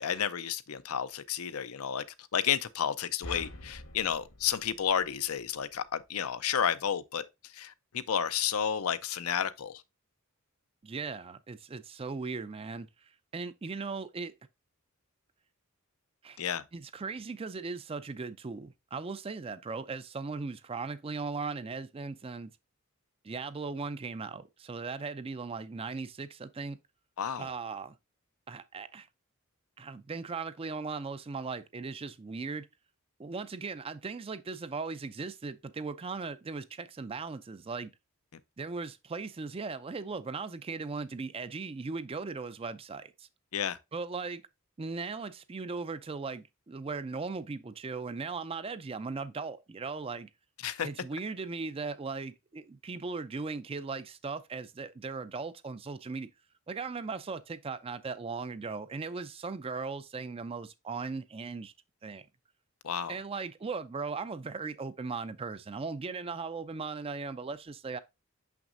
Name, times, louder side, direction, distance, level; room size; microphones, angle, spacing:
voice 1, 0.0-2.0 2.3-7.2 7.5-9.8 16.4-16.6 27.2-27.5 43.5-43.8 50.6-50.9 62.8-63.2, left 8 dB, 85° left, 0.6 m, -31 dB
sound 1, 3.2-5.6, left 1 dB, 70° left, 1.1 m, -46 dB
voice 2, 10.8-14.3 16.2-16.4 16.7-22.5 23.2-26.8 27.4-28.0 28.5-29.1 29.8-32.7 33.2-37.9 38.6-43.3 43.9-44.4 44.8-50.3 50.8-56.3 56.7-61.7 62.0-62.3 63.1-68.0, right 4 dB, 25° right, 0.4 m, -38 dB
6.3 x 5.9 x 2.5 m
head